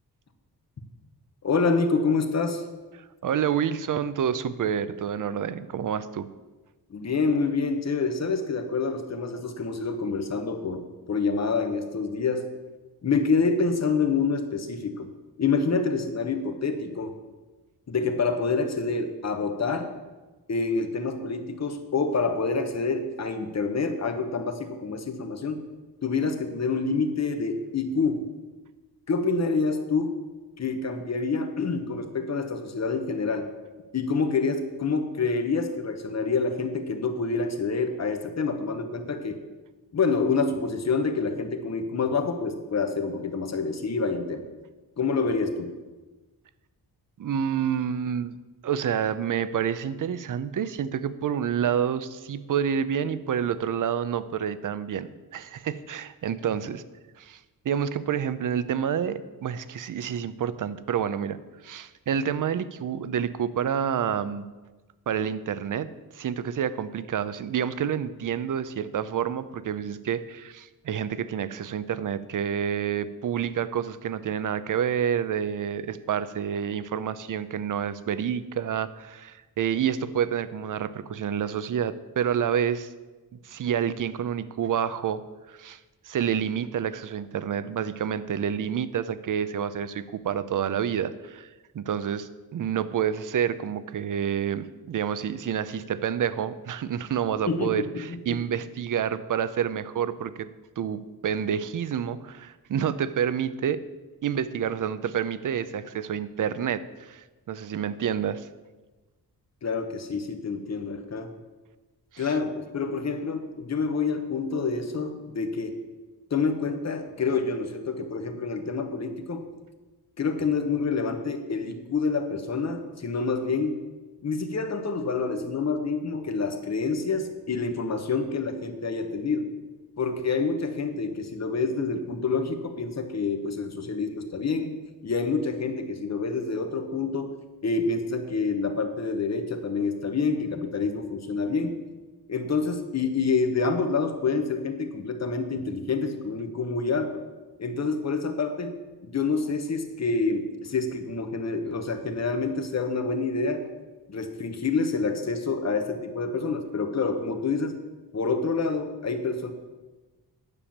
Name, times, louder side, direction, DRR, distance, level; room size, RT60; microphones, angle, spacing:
voice 1, 1.4-2.6 6.9-12.5 13.0-15.1 15.4-17.2 17.9-19.9 20.5-25.6 26.0-28.2 29.1-30.2 30.6-33.5 33.9-39.4 39.9-44.4 45.0-45.7 97.5-98.4 109.6-111.3 112.2-115.8 116.3-119.4 120.2-123.7 124.2-129.5 130.0-134.8 135.0-137.3 137.6-141.8 142.3-147.2 147.6-148.8 149.0-153.6 154.1-157.8 158.1-159.5, left 4 dB, 45° left, 7 dB, 1.1 m, -27 dB
voice 2, 3.0-6.3 47.2-48.4 48.6-55.1 55.3-56.8 57.2-57.4 57.6-61.4 61.6-64.5 65.1-65.9 66.1-82.9 83.4-85.2 85.5-85.8 86.0-91.5 91.7-100.5 100.8-103.8 104.2-108.5 112.1-112.3, right 8 dB, 55° right, 15 dB, 0.6 m, -28 dB
10.0 x 7.0 x 7.2 m, 1.2 s
wide cardioid pair, 165°, 39 cm